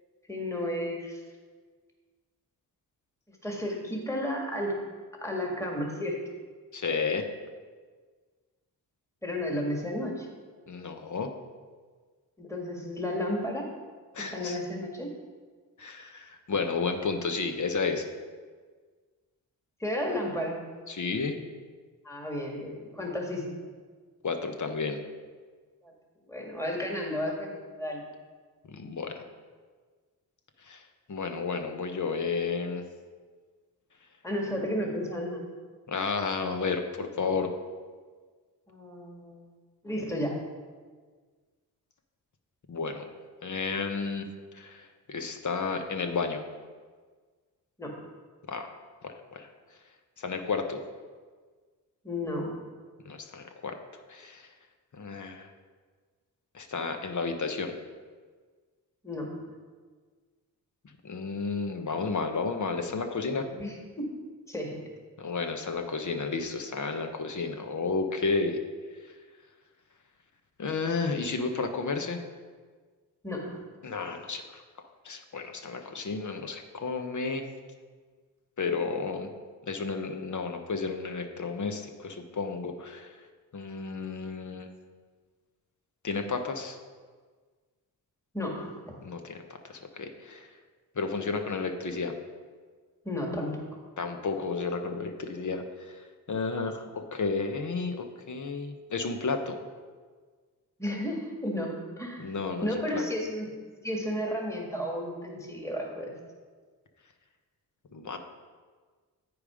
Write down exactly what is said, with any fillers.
si no es, está cerquita a la, al- a la cama, ¿cierto? Pero no es la mesa de noche. Entonces es la lámpara que está en la mesa de noche. Bueno, buen punto, sí, esa es. ¿Sí era la lámpara? Ah, bien, bien. ¿Cuántas hice? Cuatro. Bueno, vas ganando, vas ganando, dale. Ah, no, espérate que no he pensado en nada. a ver, por favor. Ah, listo, ya. Bueno, em, está en el baño. No, Ah, bueno, bueno. Está en el cuarto. no, No está en el cuarto. Eh, Está en la habitación. no. Mm, vamos mal, vamos mal. ¿Está en la cocina? Sí, Bueno, está en la cocina, listo, está en la cocina. Ok. Ah, ¿y sirve para comerse? no. No, no sirve para comerse. Bueno, está en la cocina, no se come, pero es un... el- No, no puede ser un electrodoméstico, supongo. Mm, ¿tiene patas? No, No tiene patas, ok. Pero funciona con electricidad. no tampoco. Tampoco funciona con electricidad. Ah, ok, ok. ¿Es un plato? No, No, no es no, un pero sí plato. es un, sí es una herramienta o un utensilio o algo de esto.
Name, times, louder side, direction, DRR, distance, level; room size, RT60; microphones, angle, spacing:
voice 1, 0.3-1.2 3.3-4.8 5.2-6.2 9.2-10.3 12.4-13.7 14.3-15.1 19.8-20.6 22.0-23.5 26.3-28.0 34.2-35.5 38.7-39.4 39.8-40.4 47.8-48.0 52.0-52.6 59.0-59.4 63.5-64.2 64.5-64.8 73.2-73.6 88.3-88.9 93.0-93.7 100.8-102.3 102.6-103.5 103.8-106.1, left 1 dB, 5° left, 0 dB, 1.9 m, -33 dB
voice 2, 6.7-7.3 10.7-11.3 14.1-14.6 15.8-18.1 20.9-21.4 24.2-25.0 28.7-29.2 30.6-32.8 35.9-37.5 42.7-43.1 43.4-44.3 44.5-46.4 48.5-48.7 49.0-49.5 50.2-50.8 53.0-53.7 54.1-54.5 54.9-55.5 56.5-57.7 61.0-63.5 65.2-68.6 70.6-72.2 73.8-74.6 75.0-77.5 78.6-79.3 79.7-83.1 83.5-84.7 86.0-86.8 89.0-90.5 91.0-92.1 94.0-99.6 102.2-103.0 107.9-108.2, left 4 dB, 45° left, 6 dB, 1.0 m, -32 dB
8.7 x 4.8 x 5.0 m, 1.5 s
supercardioid pair, 45°, 42 cm